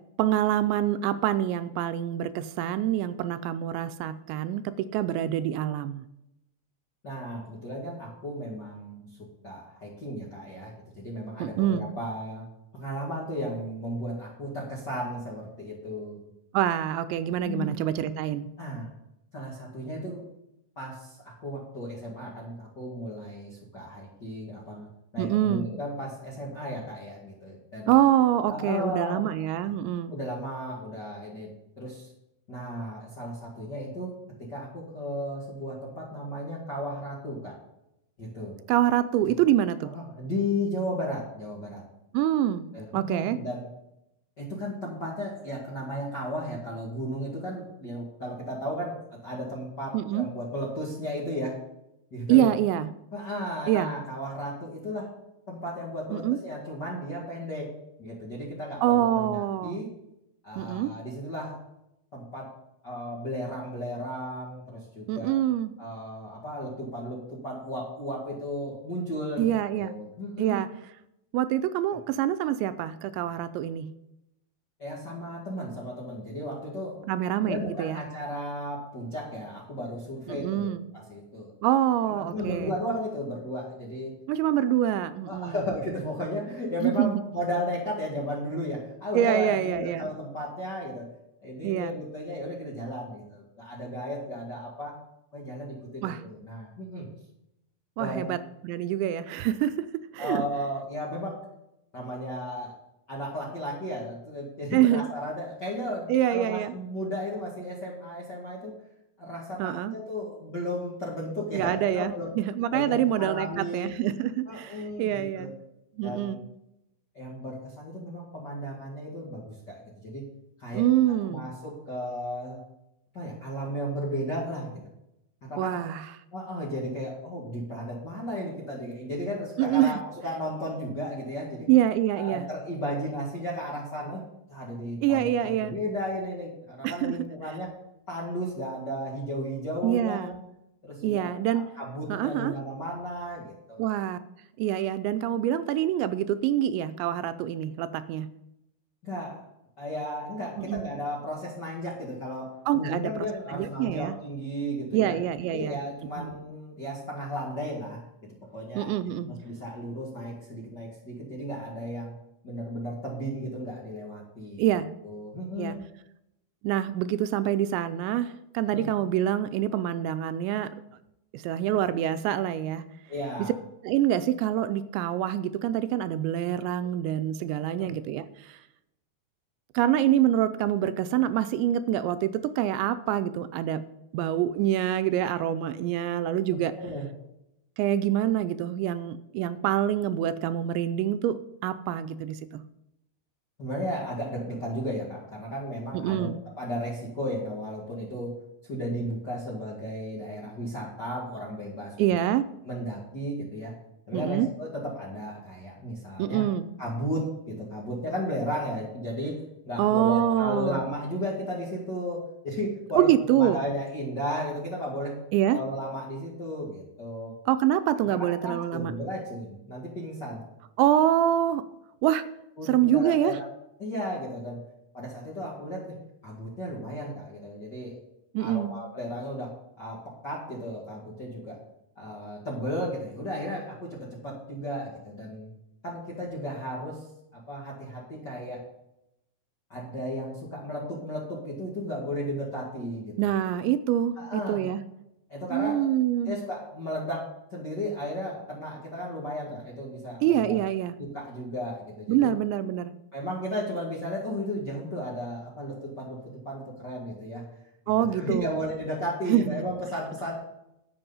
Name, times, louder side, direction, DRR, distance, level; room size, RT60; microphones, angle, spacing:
voice 1, 0.2-6.0 11.4-11.9 16.5-18.5 25.2-25.7 27.9-30.2 38.7-39.9 42.1-42.7 42.9-43.4 49.9-50.3 52.3-52.9 53.7-53.9 56.1-56.4 58.8-59.8 60.6-60.9 65.1-65.7 69.4-69.9 70.4-70.7 71.3-73.9 77.1-78.0 80.3-80.8 81.6-82.8 84.3-85.6 86.8-87.2 89.1-90.1 91.6-91.9 96.0-96.2 98.0-99.9 100.1-100.4 104.7-105.1 106.1-106.7 109.6-110.0 111.5-115.5 116.0-116.4 120.7-121.5 125.6-126.0 129.6-130.0 131.7-132.5 135.0-135.8 136.8-137.1 139.8-140.4 141.0-141.6 142.1-142.5 143.8-144.2 144.6-148.3 150.6-150.8 152.7-153.1 153.5-154.2 154.9-155.8 156.2-156.3 158.7-159.3 164.6-164.9 165.6-165.8 166.6-170.7 171.3-172.8 173.4-173.5 173.8-178.6 179.7-183.8 184.1-186.7 187.8-192.6 195.9-196.4 202.0-202.5 204.1-204.5 206.2-206.7 209.8-210.8 212.9-213.6 215.3-215.6 217.5-218.9 220.8-221.6 222.0-222.2 222.6-223.3 228.3-228.8 243.2-244.8 245.5-246.4 250.2-251.0 252.1-252.9 257.9-258.6 259.3-259.6, right 12 dB, 85° right, 11 dB, 2.8 m, -25 dB
voice 2, 7.0-9.1 9.4-12.4 12.7-16.2 17.4-17.7 18.6-18.9 19.3-20.3 20.7-24.9 25.1-27.9 28.5-29.2 30.1-31.5 31.8-32.1 32.5-37.5 38.2-38.6 39.2-39.3 39.8-41.8 42.7-43.7 44.4-51.6 52.1-52.5 53.1-55.1 55.5-57.7 58.0-59.9 60.4-61.6 62.1-62.5 62.8-65.3 65.8-70.6 74.8-77.1 77.4-80.7 81.1-81.5 82.1-84.1 85.3-91.1 91.4-94.9 95.3-97.1 98.0-98.3 100.2-101.4 101.9-102.7 103.1-108.7 109.2-112.3 112.7-113.9 114.5-115.5 116.0-116.4 117.1-120.3 120.6-120.9 121.2-122.6 123.1-124.8 125.4-125.8 126.3-131.7 132.1-137.7 138.1-140.3 140.8-143.8 149.0-149.4 149.8-155.2 155.5-158.0 158.5-158.9 159.2-162.2 162.4-164.6 165.0-165.8 168.7-168.8 173.1-173.5 176.8-176.9 177.8-177.9 186.7-187.1 193.6-196.3 196.6-198.4 198.7-202.1 202.6-203.7 204.1-206.4 206.8-215.2 215.5-217.3 218.0-220.4 222.6-223.4 223.8-224.6 224.9-226.0 226.2-228.0 228.4-231.6 231.9-235.5 235.8-237.1 237.3-238.6 239.7-243.3 244.1-244.7 245.3-245.9 246.2-250.6 251.0-252.3 253.1-256.2 256.4-257.4 258.0-260.3, equal, 40° left, -4 dB, 1.5 m, -34 dB
11.5 x 7.8 x 5.5 m, 0.84 s
omnidirectional pair, 5.3 m